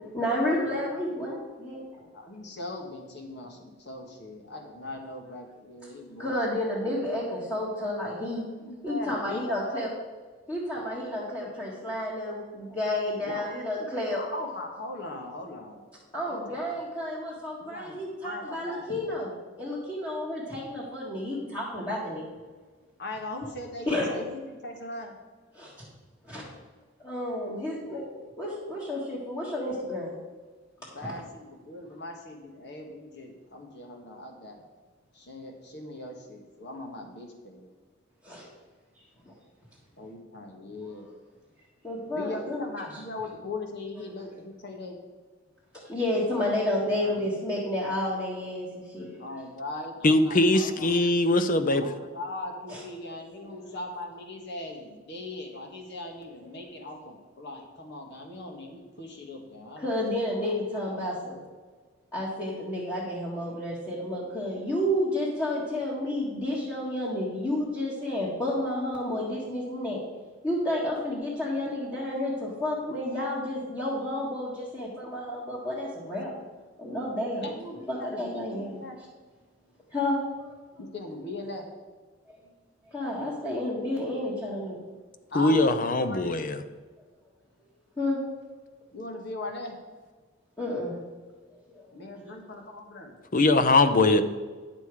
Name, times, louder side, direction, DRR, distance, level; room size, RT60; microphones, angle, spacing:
voice 1, 0.0-1.8 6.2-8.5 8.8-9.9 10.5-14.2 16.1-19.3 19.6-22.3 23.9-24.1 25.5-25.7 26.2-26.4 27.0-28.0 28.4-30.1 30.9-31.2 38.2-38.5 39.2-39.3 41.8-42.6 42.9-43.0 45.8-49.1 52.7-52.8 53.4-53.6 59.8-61.4 62.1-70.0 70.4-76.3 76.8-77.6 77.9-78.7 79.9-80.2 80.4-80.5 82.3-82.4 82.9-84.8 88.0-88.2 90.6-90.9 91.5-91.9, left 1 dB, 20° left, -8 dB, 1.7 m, -31 dB
voice 2, 2.0-6.3 6.8-7.0 8.6-9.9 13.2-15.9 16.3-16.6 17.6-18.9 23.0-25.2 30.9-34.6 35.1-37.7 40.0-41.1 42.1-45.0 46.9-47.2 49.2-51.0 51.8-60.0 60.4-60.5 77.4-79.0 80.8-81.7 85.3-86.4 88.9-89.8 91.9-93.2, left 2 dB, 60° left, 2 dB, 1.6 m, -40 dB
voice 3, 50.0-51.9 85.3-86.6 93.3-94.2, left 2 dB, 45° left, 10 dB, 0.6 m, -21 dB
10.0 x 7.0 x 4.8 m, 1.4 s
head